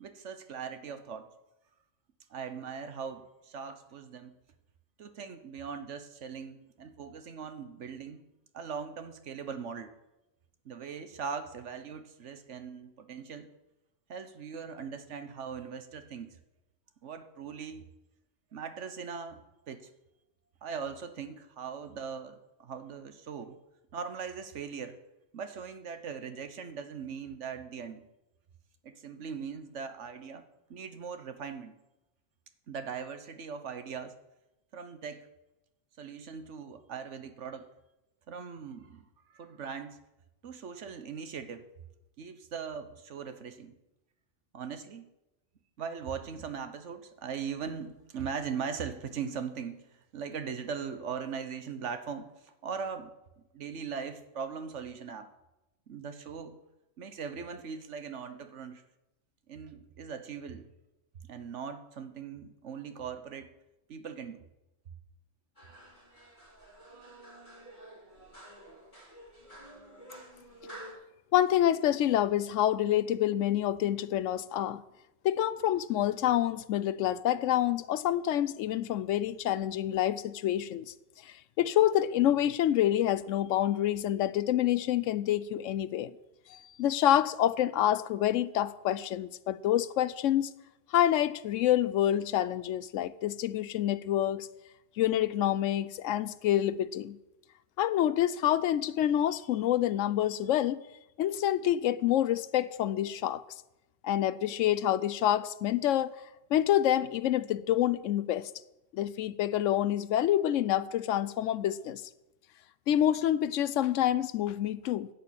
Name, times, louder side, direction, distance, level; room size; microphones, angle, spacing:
voice 1, 0.0-1.3 2.3-4.3 5.0-8.2 8.5-9.9 10.6-13.5 14.1-16.4 17.0-17.9 18.5-19.9 20.6-23.6 23.9-25.0 25.3-28.0 28.8-31.8 32.7-34.1 34.7-35.3 36.0-37.7 38.3-39.0 39.3-40.0 40.4-41.6 42.2-43.7 44.5-45.1 45.8-53.1 53.5-55.3 55.9-56.6 57.0-58.8 59.5-60.7 61.2-63.5 63.9-64.4, right 6 dB, 75° right, 1.3 m, -40 dB
sound 1, 65.6-70.9, right 1 dB, 35° left, 4.2 m, -50 dB
voice 2, 71.3-74.8 75.2-80.9 81.3-86.1 86.5-90.5 90.9-94.5 95.0-97.2 97.8-100.8 101.2-103.4 104.0-106.1 106.5-108.5 108.9-112.0 112.9-115.1, left 12 dB, 90° left, 1.0 m, -27 dB
11.0 x 6.6 x 8.4 m
omnidirectional pair, 1.3 m